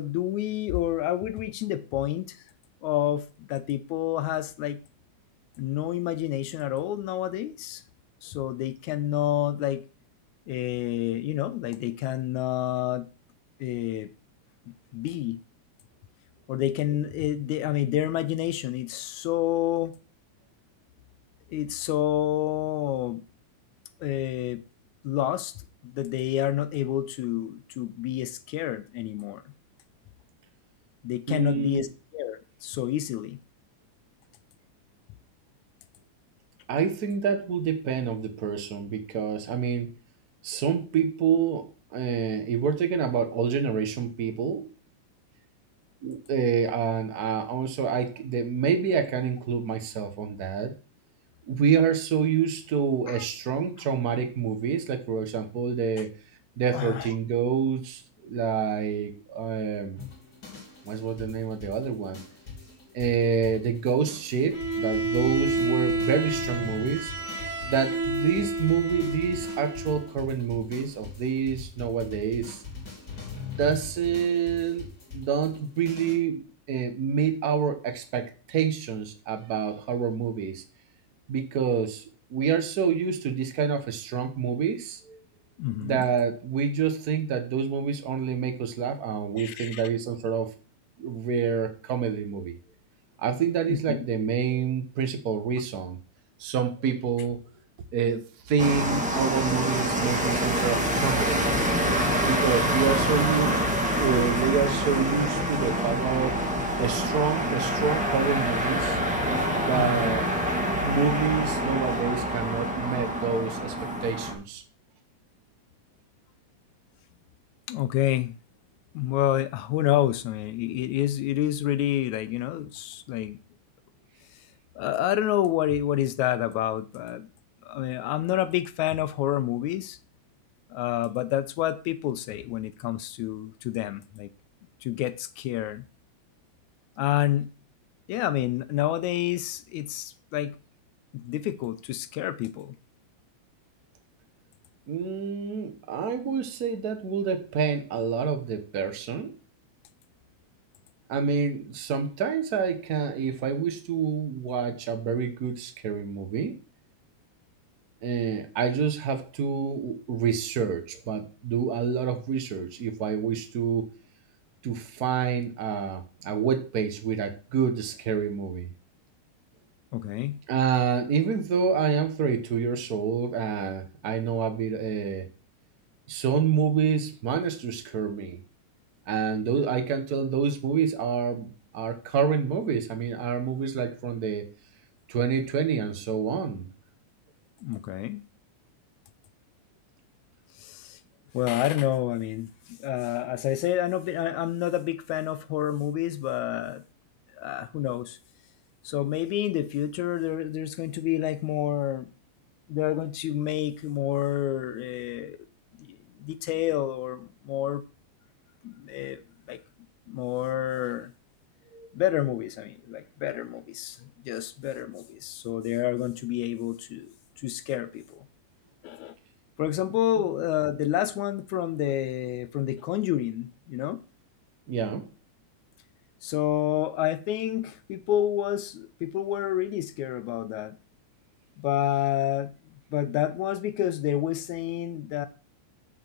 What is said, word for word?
do we, or are we reaching the point of that people has like no imagination at all nowadays, so they cannot like uh, you know like they cannot uh, be, or they can uh, they, I mean their imagination it's so it's so uh, lost that they are not able to to be scared anymore. They cannot be Mm, scared so easily. I think that will depend of the person because I mean, some people, uh, if we're talking about old generation people, uh, and uh, also I the, maybe I can include myself on that. We are so used to a strong traumatic movies, like for example the the thirteen Ghosts, like um, what was the name of the other one? Uh, the Ghost Ship. That those were very strong movies. That these movie, these actual current movies of these nowadays doesn't don't really uh, meet our expectations about horror movies because we are so used to this kind of strong movies Hmm. that we just think that those movies only make us laugh and we think that is some sort of rare comedy movie. I think that is like the main principal reason some people uh, think horror movies making some sort of comedy because we are so used uh, we are so used to the type of a strong a strong horror movies that movies nowadays cannot meet those expectations. Okay. Well, who knows? I mean, it it is it is really like you know, it's like uh, I don't know what it, what is that about, but I mean, I'm not a big fan of horror movies. Uh, but that's what people say when it comes to to them, like to get scared. And yeah, I mean, nowadays it's like difficult to scare people. Mm, I would say that will depend a lot of the person. I mean, sometimes I can, if I wish to watch a very good scary movie, uh, I just have to research, but do a lot of research if I wish to to find a, a web page with a good scary movie. Okay. And even though I am thirty-two years old, uh, I know a bit. Uh, some movies manage to scare me, and those I can tell those movies are are current movies. I mean, are movies like from the twenty twenty and so on. Okay. Well, I don't know. I mean, uh, as I said, I'm not, bi- I- I'm not a big fan of horror movies, but uh, who knows? So maybe in the future there, there's going to be like more. They are going to make more uh, detail or more uh, like more better movies. I mean, like better movies, just better movies. So they are going to be able to to scare people. For example, uh, the last one from the from the Conjuring, you know. Yeah. So I think people was people were really scared about that, but but that was because they were saying that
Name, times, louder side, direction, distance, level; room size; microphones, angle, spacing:
voice 1, 0.0-2.4 2.8-4.8 5.6-7.8 8.2-9.8 10.5-13.1 13.6-14.1 14.7-15.4 16.5-19.9 21.5-23.2 24.0-24.6 25.0-25.5 25.8-29.5 31.0-31.9 32.1-33.4 53.1-53.2 56.7-57.1 85.6-86.0 89.4-89.8 93.7-94.0 109.7-110.2 117.7-118.3 118.9-123.4 124.8-127.3 127.7-130.0 130.7-134.3 134.8-135.8 137.0-137.5 138.1-140.6 141.1-142.8 146.2-146.4 169.9-170.4 187.6-188.2 190.6-191.0 191.3-196.8 197.4-198.2 198.8-202.1 202.7-205.4 205.8-207.8 208.6-209.2 209.5-209.6 210.1-211.1 211.9-217.1 217.4-218.3 218.8-219.2 219.6-224.0 226.2-230.8 231.6-232.5 232.9-235.3, left 13 dB, 85° left, 2.0 m, -28 dB
voice 2, 31.3-31.9 36.7-39.9 40.4-44.7 46.0-50.7 51.5-56.1 56.6-60.0 60.8-62.2 62.9-67.1 67.7-72.6 73.3-74.9 75.1-80.6 81.3-82.0 82.3-85.2 85.8-90.5 91.0-92.6 93.2-96.0 96.4-97.4 97.9-101.5 102.2-106.4 106.8-109.0 109.6-110.2 110.7-113.7 114.0-114.6 144.9-149.3 151.1-156.6 158.0-163.9 164.6-168.7 170.5-175.3 176.1-178.4 179.1-184.5 185.1-186.7 211.7-211.9 220.1-220.2 224.7-225.0, right 7 dB, 65° right, 0.9 m, -27 dB
sound 1, 60.0-76.1, left 5 dB, 35° left, 3.4 m, -42 dB
Bowed string instrument, 64.5-70.1, right 3 dB, 30° right, 4.5 m, -29 dB
sound 2, 98.6-114.3, equal, 5° right, 0.7 m, -26 dB
8.1 x 6.4 x 4.4 m
omnidirectional pair, 3.4 m